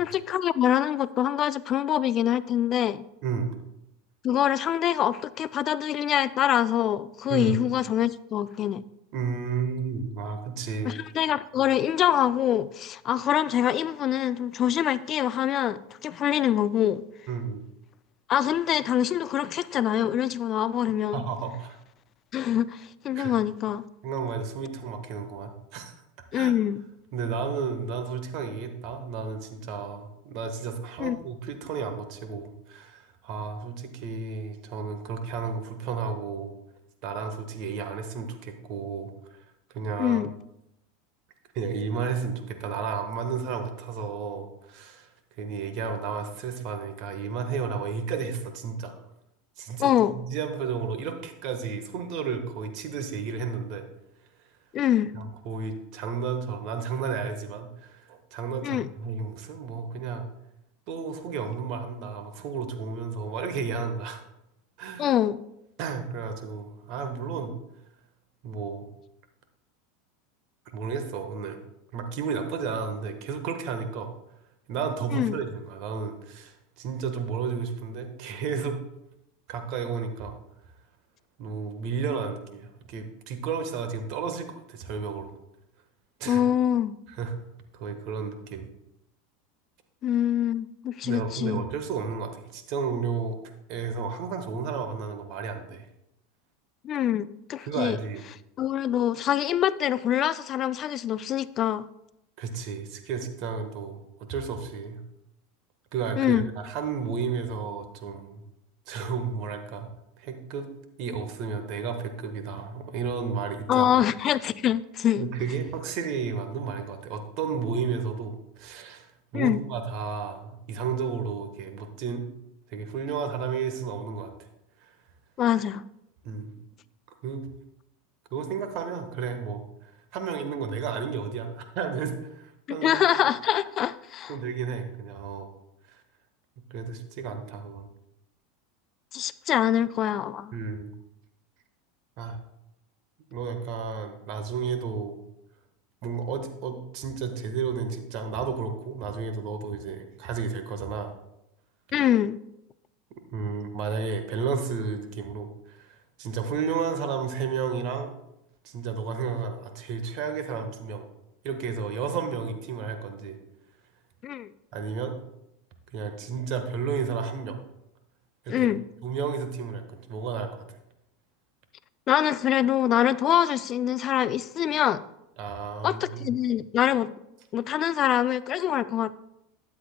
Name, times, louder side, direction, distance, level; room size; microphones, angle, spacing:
voice 1, 0.0-3.0 4.2-8.8 10.9-17.0 18.3-21.2 22.3-23.8 26.3-26.8 31.0-31.2 40.0-40.3 49.8-50.2 54.7-55.1 58.6-58.9 65.0-65.4 75.1-75.4 86.3-87.0 90.0-91.6 96.8-98.0 98.6-101.9 106.2-106.5 113.7-115.3 119.3-119.6 125.4-125.8 132.7-134.4 139.1-140.5 151.9-152.4 164.2-164.5 168.5-168.8 172.1-175.0 175.8-177.2 177.5-179.1, left 10 dB, 40° left, 0.3 m, -25 dB
voice 2, 3.2-3.5 7.3-7.6 9.1-11.0 17.3-17.6 21.1-21.8 23.1-23.3 24.0-25.9 26.3-26.5 27.1-36.5 37.0-39.1 39.7-40.2 41.5-45.1 45.4-49.0 49.6-53.8 55.1-60.2 60.9-64.2 64.8-65.1 65.8-67.5 68.4-68.9 70.7-71.6 71.9-74.1 74.7-78.8 79.5-80.4 81.4-85.3 86.2-86.4 87.1-87.4 87.7-88.7 91.0-93.4 93.7-95.8 97.6-98.2 102.4-105.0 105.9-108.4 108.9-109.9 110.2-110.7 111.0-113.9 115.2-122.2 122.7-124.3 124.8-124.9 126.2-126.6 127.2-127.5 128.3-129.6 130.1-133.0 134.3-135.5 136.7-137.9 140.5-140.9 142.2-142.4 143.3-145.2 146.0-151.1 153.3-158.1 158.6-161.1 161.4-163.4 164.7-165.2 165.9-167.6 168.4-168.7 169.0-170.8 175.4-176.3, right 6 dB, 55° right, 1.3 m, -32 dB
12.5 x 8.5 x 2.2 m
hypercardioid pair, 100°, 0 cm